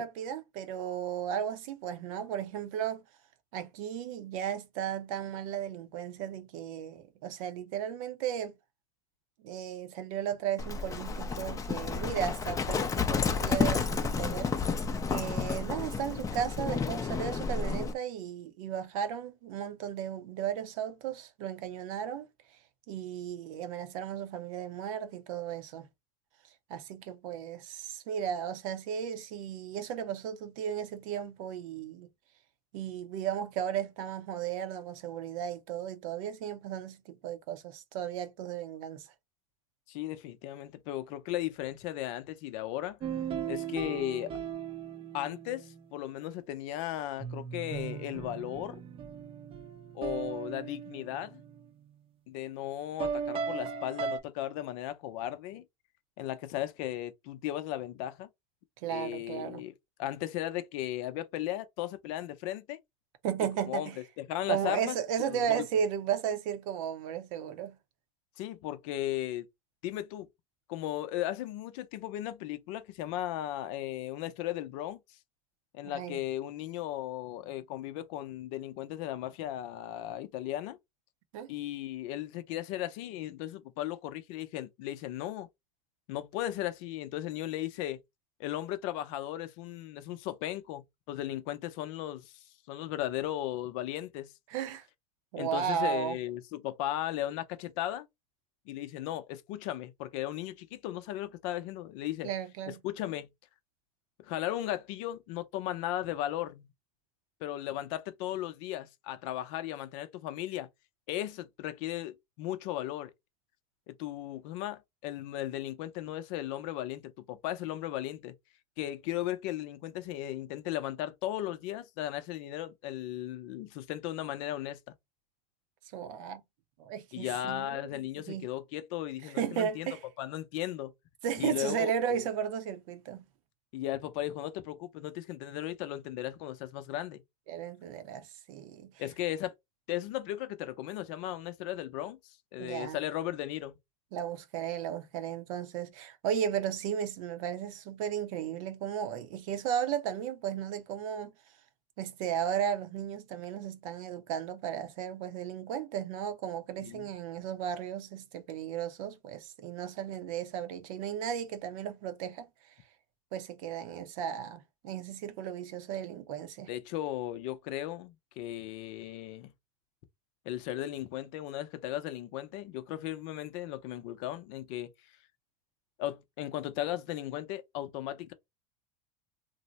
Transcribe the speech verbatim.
rápida, pero algo así, pues, ¿no? Por ejemplo, aquí ya está tan mal la delincuencia de que, o sea, literalmente eh, salió la otra vez un político que, mira, hasta políticos llegan a suceder, que no, está en su casa, después salió de su camioneta y, y bajaron un montón de, de varios autos, lo encañonaron y amenazaron a su familia de muerte y todo eso. Así que pues, mira, o sea, si, si eso le pasó a tu tío en ese tiempo y, y digamos que ahora está más moderno, con seguridad y todo, y todavía siguen pasando ese tipo de cosas, todavía actos de venganza. Sí, definitivamente, pero creo que la diferencia de antes y de ahora es que antes por lo menos se tenía, creo que el valor o la dignidad de no atacar por la espalda, no atacar de manera cobarde, en la que sabes que tú llevas la ventaja. Claro, claro. Eh, antes era de que había pelea, todos se peleaban de frente, y como hombres, dejaban las Como eso, armas eso y te iba a golpes. decir, vas a decir como hombre, seguro. Sí, porque dime tú, como eh, hace mucho tiempo vi una película que se llama eh, Una historia del Bronx, en la Ay, que un niño eh, convive con delincuentes de la mafia italiana ¿eh? y él se quiere hacer así, y entonces su papá lo corrige y le, dije, le dice, no, no puede ser así. Entonces el niño le dice, el hombre trabajador es un, es un zopenco, los delincuentes son los, son los verdaderos valientes. Entonces Wow. eh, su papá le da una cachetada y le dice, no, escúchame, porque era un niño chiquito, no sabía lo que estaba diciendo. Le dice, Claro, claro. escúchame, jalar un gatillo no toma nada de valor, pero levantarte todos los días a trabajar y a mantener tu familia, eso requiere mucho valor. Eh, Tu, ¿cómo se llama? El, el delincuente no es el hombre valiente, tu papá es el hombre valiente. Que quiero ver que el delincuente se intente levantar todos los días de ganarse el dinero, el sustento de una manera honesta. Suave. Es Y que ya sí, el niño se sí. quedó quieto y dice, no, es que no entiendo, papá, no entiendo. Y Su luego, cerebro hizo cortocircuito. y ya el papá dijo, no te preocupes, no tienes que entender ahorita, lo entenderás cuando seas más grande. Ya lo entenderás, sí. Es que esa es una película que te recomiendo, se llama Una historia del Bronx, eh, Ya, sale Robert De Niro. la buscaré, la buscaré entonces. Oye, pero sí, me, me parece súper increíble cómo, es que eso habla también, pues, ¿no? De cómo este, ahora los niños también los están educando para ser, pues, delincuentes, ¿no? Como crecen Sí. en esos barrios, este, peligrosos, pues, y no salen de esa brecha y no hay nadie que también los proteja, pues se queda en esa, en ese círculo vicioso de De delincuencia. hecho, yo creo que el ser delincuente, una vez que te hagas delincuente, yo creo firmemente en lo que me inculcaron, en que au- en cuanto te hagas delincuente, automáticamente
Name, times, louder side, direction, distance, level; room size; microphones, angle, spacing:
voice 1, 0.0-3.0 3.5-8.6 9.4-14.5 15.1-22.3 22.9-25.9 26.7-32.1 32.7-39.1 58.8-59.6 63.2-64.0 64.5-67.8 75.8-76.2 81.3-81.5 94.5-94.9 95.3-96.1 102.2-102.8 125.9-126.4 126.8-128.5 129.2-130.0 131.2-133.3 137.5-138.9 142.6-143.0 144.1-151.3 152.0-162.5 163.3-166.7, right 9 dB, 70° right, 0.7 m, -35 dB
Livestock farm animals working animals, 10.6-17.9, left 5 dB, 20° left, 0.5 m, -31 dB
voice 2, 39.9-43.0 43.5-44.4 45.1-48.8 49.9-51.4 52.3-55.6 56.2-58.3 58.9-59.7 60.0-62.8 63.7-63.9 64.2-65.0 65.3-65.6 68.4-69.5 69.8-70.3 70.7-75.0 75.7-80.8 81.5-85.5 86.1-88.0 88.4-92.4 92.7-94.3 95.4-98.1 98.7-102.3 102.7-103.3 104.2-106.7 107.4-110.7 111.1-113.1 113.9-118.3 118.8-124.9 127.1-129.9 130.2-130.9 131.4-132.2 133.7-137.2 139.0-139.5 139.9-143.8 156.8-157.1 166.7-169.5 170.5-174.9 176.0-178.3, left 13 dB, 65° left, 0.6 m, -36 dB
sound 1, 43.0-45.9 47.2-51.7 53.0-54.2, right 7 dB, 30° right, 0.6 m, -37 dB
2.7 x 2.1 x 4.0 m
supercardioid pair, 105°, 18 cm